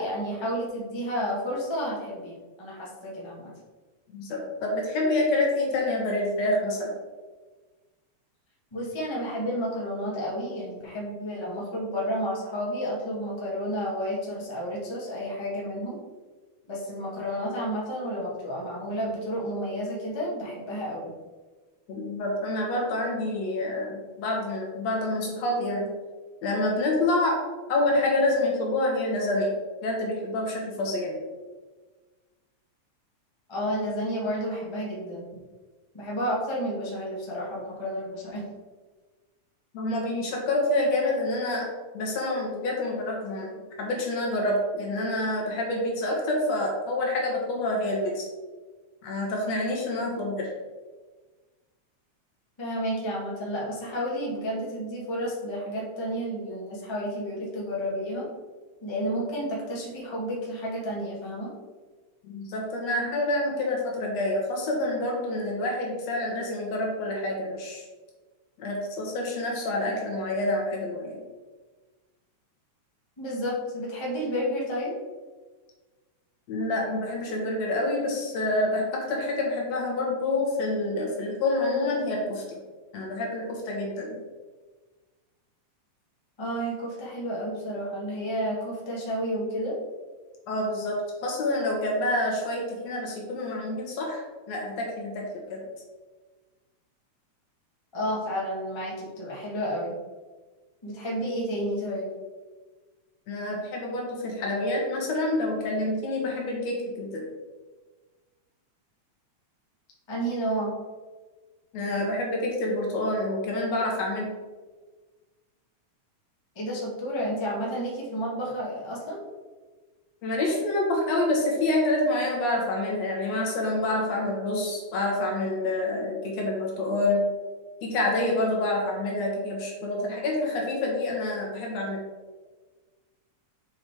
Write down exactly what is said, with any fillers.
يعني حاولي تدّيها فرصة هتحبيها، أنا حاسة كده عامةً. بالضبط. طب بتحبي أكلات إيه تانية غير الفراخ مثلًا؟ بُصّي، أنا باحب المكرونات أوي، يعني باحب لمّا أخرج برّه مع صحابي أطلب مكرونة white sauce أو red sauce أي حاجة منهم، بس المكرونات عامةً ولمّا بتبقى معمولة بطرق مميزة كده باحبها أوي. بالضبط. أنا برضه عندي آه، بعض من بعض من صحابي يعني لمّا بنطلع أول حاجة لازم يطلبوها هي اللازانيا، بجد بيحبوها بشكل فظيع. آه، اللازانيا برضه باحبها جدًا، باحبها أكتر من البشاميل بصراحة، المكرونة بالبشاميل. هُم بيشكّروا فيها جامد إن أنا بس أنا بجد ما جرّبت ما حبيتش إن أنا أجرّبها، لإن أنا باحب البيتزا أكتر، فأول حاجة باطلبها هي البيتزا، ما تقنعنيش إن أنا أطلب غيرها. فاهماكِ عامةً، لأ بس حاولي بجد تدّي فرص لحاجات تانية اللي الناس حواليكِ بيقولوا لِك تجربيها، لإن ممكن تكتشفي حُبِّك لحاجة تانية، فاهمة؟ بالضبط، أنا هاحاول أعمل كده الفترة الجاية، خاصةً برضه إن الواحد فعلًا لازم يجرّب كل حاجة، مش ما يقتصرش نَفْسه على أكلة معيّنة أو حاجة معيّنة. بالضبط، بتحبي البرجر طيب؟ لأ، ما باحبش البرجر أوي، بس باح أكتر حاجة باحبها برضه في ال في اللحوم عمومًا هي الكفتة، أنا باحب الكفتة جدًا. آه، هي الكفتة حلوة أوي بصراحة، اللي هي كفتة شوي وكده. آه بالضبط، خاصةً لو جنبها شوية طحينة بس يكونوا معمولين صح، لأ هتاكلي، هتاكلي بجد. آه فعلًا معاكِ، بتبقى حلوة أوي. بتحبي إيه تاني طيب؟ أنا باحب برضه في الحلويات مثلًا لو كلمتيني باحب الكيك جدًا. أنهي نوع؟ أنا باحب كيكة البرتقال وكمان باعرف أعملها. إيه ده شطورة، أنتِ عامةً ليكِ في المطبخ أصلًا؟ ما ليش في المطبخ أوي، بس في أكلات معيّنة باعرف أعملها، يعني مثلًا باعرف أعمل رز، باعرف أعمل آه، كيكة بالبرتقال، كيكة عادية برضه باعرف أعملها، كيكة بالشوكولاتة، الحاجات الخفيفة دي أنا باحب أعملها.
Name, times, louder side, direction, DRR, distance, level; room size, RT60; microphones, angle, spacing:
voice 1, 0.0-2.3 2.6-3.5 8.7-16.0 16.7-21.1 33.5-35.2 35.9-38.4 52.6-58.3 58.8-61.5 73.2-74.9 86.4-89.8 97.9-99.9 100.8-102.1 110.1-110.8 116.5-119.2, equal, 15° left, -4 dB, 1.2 m, -31 dB
voice 2, 4.1-6.9 21.9-25.9 26.4-27.4 27.7-29.6 29.8-31.2 39.7-48.3 49.0-50.5 62.2-67.8 68.6-71.2 76.5-82.6 82.9-84.2 90.5-95.6 103.3-107.2 111.7-114.3 120.2-127.2 127.8-132.0, left 2 dB, 65° left, -1 dB, 2.4 m, -27 dB
7.2 x 4.7 x 4.7 m, 1.3 s
omnidirectional pair, 3.4 m